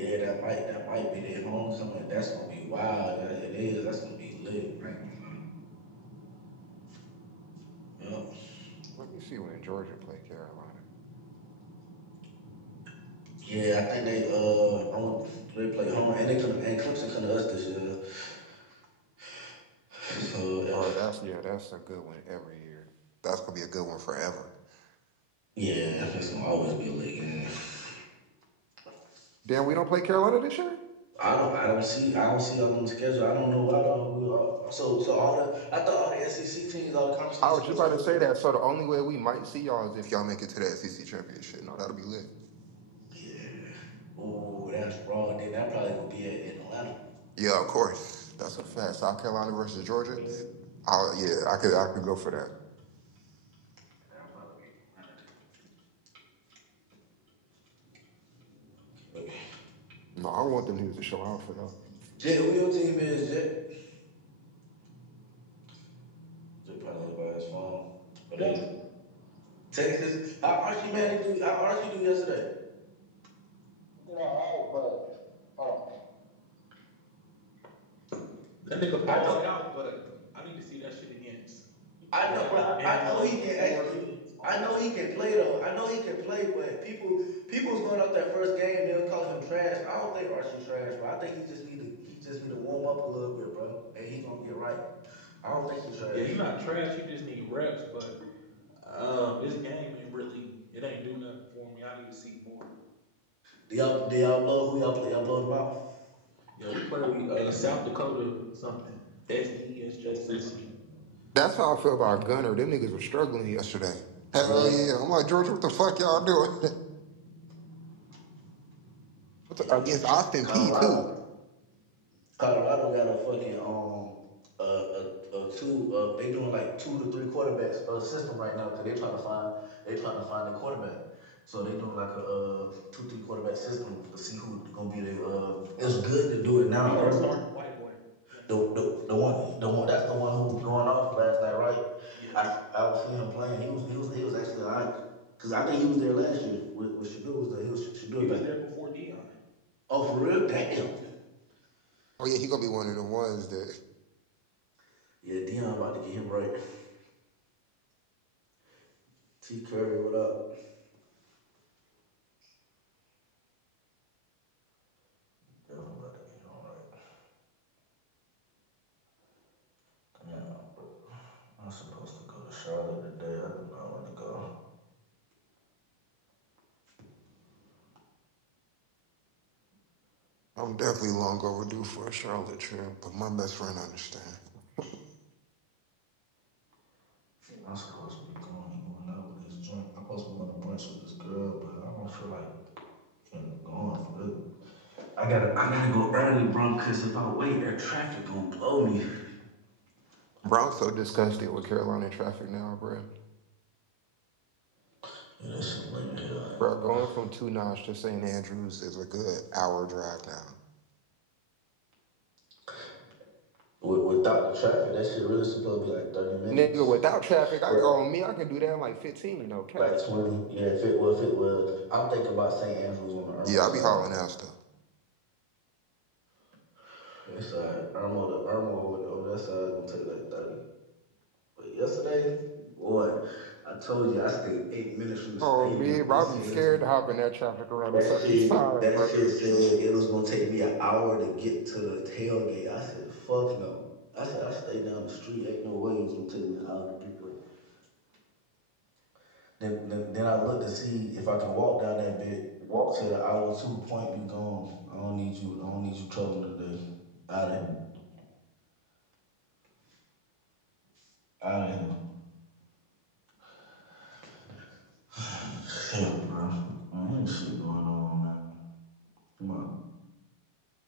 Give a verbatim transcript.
Yeah, that might that might be their homecoming. That's gonna be wild. That it is. That's gonna be lit. Right. Yep. Let me see when Georgia play Carolina. Yeah, I think they uh I want they play home and they come and Clemson come to us this year. So yeah. Oh, that's yeah, that's a good one every year. That's gonna be a good one forever. Yeah, it's gonna always be a lit game. Damn, we don't play Carolina this year? I don't. I don't see. I don't see them on the schedule. I don't know why. Though. So, so all the. I thought all the S E C teams, all the conferences. I was just about to say that. So the only way we might see y'all is if y'all make it to the S E C championship. No, that'll be lit. Yeah. Oh, that's wrong. Then that probably will be in Atlanta. Yeah, of course. That's a fact. South Carolina versus Georgia. I'll, yeah, I could. I could go for that. No, I want them niggas to show out for that. Jay, who your team is, Jay? Jay probably by his phone. But then, Texas, how Archie man do? How Archie do yesterday? You know, but oh, that nigga I know out, but I need to see that shit again. I know, bro. I know he can actually. I know he can play though. I know he can play, but people, people's going up that first game. They'll call him trash. I don't think Archie's trash, bro. I think he just need to, he just need to warm up a little bit, bro, and he's gonna get right. I don't think he's trash. Yeah, he's not trash. He just need reps, but um, this game ain't really, it ain't do nothing for me. I need to see more. Do y'all, do y'all blow who y'all play? Y'all blow them out? Yeah, we play uh, South Dakota something. S D S J. That's how I feel about Gunner. Them niggas were struggling yesterday. Hell yeah. I'm like, Georgia, what the fuck y'all doing? Against Austin P too. Colorado got a fucking um uh a, a two uh they doing like two to three quarterbacks uh, system right now because they trying to find they trying to find a quarterback. So they doing like a uh, two three quarterback system to see who's gonna be the uh it's good to do it now. White boy. The the the one the one that's the one who was going off last night, right? I, I was seeing him playing. He was he was he was actually alright. Cause I think he was there last year with with Shador was there. He was Shador. He was there before Dion. Oh, for real? Damn. Oh yeah, he gonna be one of the ones that. Yeah, Dion about to get him right. T Curry, what up? Definitely about to get him right. Yeah, but I'm supposed to go to Charlotte today. I do not want to go. I'm definitely long overdue for a Charlotte trip, but my best friend understands. I'm supposed to be going, going out with this joint. I'm supposed to be going to brunch with this girl, but I don't feel like getting going for it. I gotta, I gotta go early, bro, because if I wait, that traffic gonna blow me. Bro, I'm so disgusted with Carolina traffic now, bro. Yeah, that's some late hell. Bro, going from Two Notch to Saint Andrews is a good hour drive now. Without the traffic, that shit really supposed to be like thirty minutes. Nigga, without traffic, I go on me, I can do that in like fifteen, okay? Like twenty, yeah, if it was, if it was. I'm thinking about Saint Andrews on the Irmo. Yeah, I'll be hauling out stuff. It's like Irmo, the Irmo over, over that side is gonna take like thirty. But yesterday, boy, I told you I stayed eight minutes from the oh, stadium. Oh, me, I be scared to hop in that traffic around the second side. That shit said it was gonna take me an hour to get to the tailgate. I said, fuck no. I said, I stay down the street. Ain't no way it's gonna take me an hour to get there. Then, then, then I looked to see if I can walk down that bit, walk to the hour two point, be gone. I don't need you. I don't need you trouble today. Out of here. Out of here. Shit, bro. Man, ain't shit going on, man. Come on.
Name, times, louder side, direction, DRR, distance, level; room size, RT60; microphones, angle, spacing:
voice 1, 0.0-4.0 4.4-4.9 5.2-5.4 8.0-8.2 13.5-15.1 15.5-18.3 19.2-19.5 19.9-20.9 25.6-27.9 31.2-35.5 35.7-38.2 44.2-46.4 46.7-46.8 50.2-50.3 59.1-59.4 62.2-63.5 66.7-67.8 68.4-68.6 69.7-70.1 70.4-72.4 79.1-79.3 82.1-84.0 84.4-86.7 87.0-87.1 87.5-90.4 90.7-91.3 91.7-91.8 92.3-93.7 94.0-94.8 95.4-95.6 96.0-96.2 103.7-105.6 106.7-106.8 109.3-109.4 110.1-110.4 114.4-114.7 116.5-116.6 119.6-119.9 120.4-120.9 122.4-124.1 124.6-125.0 125.3-129.5 129.9-130.9 131.5-132.7 133.3-134.0 134.4-137.3 138.5-141.8 142.3-142.5 142.7-144.9 145.4-147.8 148.1-148.4 149.9-150.8 155.3-156.5 159.7-160.3 170.3-170.4 172.5-172.9 173.2-173.5 173.8-174.4 187.7-188.1 188.5-189.8 190.1-192.4 193.3-194.3 195.2-199.2 205.4-206.5 206.9-207.0 212.7-212.9 213.8-216.6 217.7-217.8 219.8-221.6 221.9-224.0 227.3-230.5 231.7-232.3 232.8-233.1 233.7-236.6 237.9-238.5 238.8-243.0 243.3-243.8 244.2-246.8 247.2-247.3 249.6-252.4 252.7-254.6 254.9-256.7 257.3-257.7 261.4-261.9 265.2-266.5 266.9-268.4 269.4-269.7, right 1 dB, 40° right, -2 dB, 2.3 m, -29 dB
voice 2, 9.0-10.8 20.7-22.9 23.2-24.5 29.5-30.8 37.4-42.3 47.4-50.4 50.9-52.5 60.2-61.7 111.4-114.1 114.3-116.8 119.5-121.0 152.2-153.8 180.6-184.4 184.8-184.9 200.4-203.1 206.6-210.5 216.5-220.0 223.5-224.5 235.4-239.2, right 12 dB, 80° right, 12 dB, 2.0 m, -29 dB
voice 3, 68.4-68.8 70.9-71.1 74.0-75.0 75.6-75.8 78.6-80.0 80.3-81.6 82.3-82.5 82.8-83.3 83.6-84.6 96.1-98.1 98.9-102.6 106.6-108.9 109.3-110.5 136.8-137.9 138.3-138.4 142.2-142.4 148.2-149.3, equal, 85° left, -4 dB, 0.4 m, -34 dB
16.5 x 6.6 x 3.5 m, 0.97 s
omnidirectional pair, 3.9 m